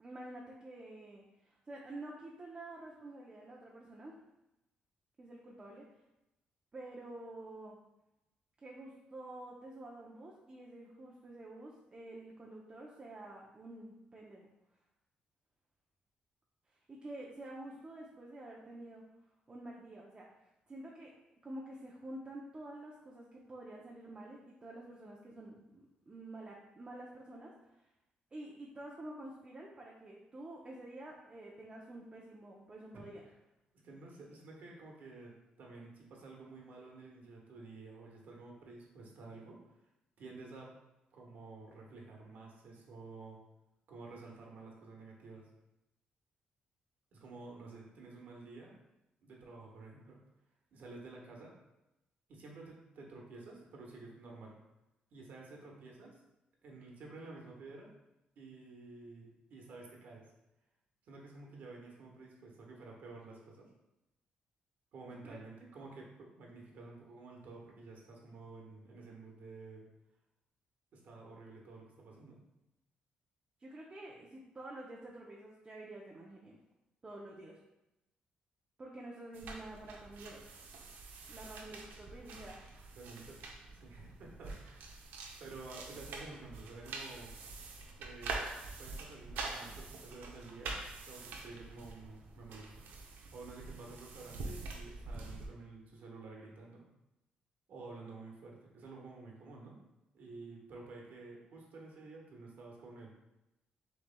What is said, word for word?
imagínate que, o sea, no quito la responsabilidad de la otra persona, que es el culpable, pero que justo te subas a un bus y ese, justo ese bus, el conductor sea un pendejo. Y que sea justo después de haber tenido un mal día. O sea, siento que como que se juntan todas las cosas que podrían salir mal y todas las personas que son mala, malas personas y, y todas como conspiran para que tú ese día eh, tengas un pésimo, pésimo día. Es que no sé, siento que como que también si pasa algo muy malo en el inicio de tu día o ya estás como predispuesta a algo, tiendes a como reflejar más eso, como resaltar más las cosas negativas. Es como, no sé, tienes un mal día de trabajo, por ejemplo, y sales de la casa y siempre te, te tropiezas, pero sigues normal. Y esa vez te tropiezas, en, siempre en la misma piedra, y, y esa vez te caes. Siento que es como que ya venías como predispuesto a que fuera peor las cosas. Como mentalmente, como que magnificas un poco como el todo, porque ya estás como en, en ese mood de... está horrible todo lo que está pasando. Yo creo que si todos los días te tropiezas, ya irías de mal genio. Todos los días. Porque no estás haciendo nada para cambiar la magnificencia. Realmente, sí. Pero aplicación de ejemplo, será como. Eh, pueden pasar unos momentos del día, donde estoy como memoria. O una vez que pasa un restaurante y adentro con su celular gritando. O hablando muy fuerte. Eso es algo como muy común, ¿no? Y, pero puede que justo en ese día tú no estabas con él.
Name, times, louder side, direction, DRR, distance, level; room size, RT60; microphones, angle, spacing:
voice 1, 0.0-4.1 5.2-5.9 6.7-7.8 8.6-14.5 16.9-19.0 19.5-20.3 20.7-21.1 21.4-27.7 28.3-33.2 65.2-65.4 73.6-76.6 77.0-77.6 78.8-80.4 81.3-82.7, right 1 dB, 30° right, -3 dB, 0.6 m, -49 dB
voice 2, 32.9-33.3 33.8-39.6 40.2-40.7 41.1-43.4 43.9-45.5 47.1-48.7 49.2-50.2 50.7-51.5 52.3-54.6 55.1-56.2 56.6-57.9 58.4-60.3 61.0-63.7 64.9-69.9 70.9-72.4 83.0-85.0 85.4-87.3 88.0-88.4 88.8-90.7 91.0-96.9 97.7-99.8 100.1-103.1, right 3 dB, 70° right, -1 dB, 1.2 m, -51 dB
sound 1, 79.3-95.5, right 3 dB, 90° right, 0.7 m, -45 dB
7.1 x 3.2 x 2.2 m, 0.93 s
cardioid pair, 100°, 3 cm